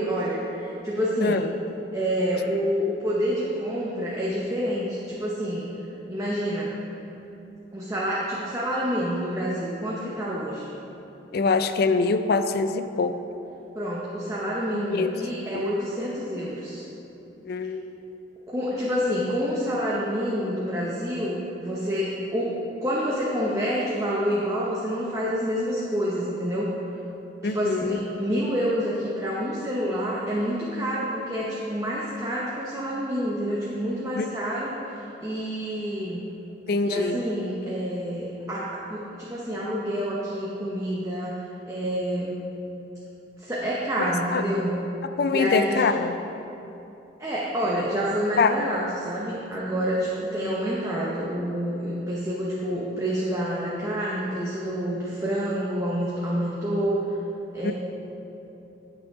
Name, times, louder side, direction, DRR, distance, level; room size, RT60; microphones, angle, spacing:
voice 1, 0.0-1.4 1.9-5.7 6.1-6.7 7.7-10.7 13.7-16.8 18.5-22.5 22.8-26.7 27.4-36.2 36.8-42.3 43.4-44.7 45.3-45.8 47.2-57.0 57.5-57.7, equal, 15° right, -6 dB, 0.8 m, -28 dB
voice 2, 11.3-13.2 14.9-15.1 15.5-15.6 17.4-17.8 27.4-28.0 34.2-34.3 36.7-37.2 44.0-44.4 45.2-46.2 48.4-48.5 50.5-50.6 57.6-57.7, left 4 dB, 55° left, 10 dB, 0.3 m, -24 dB
8.5 x 6.3 x 4.7 m, 3.0 s
head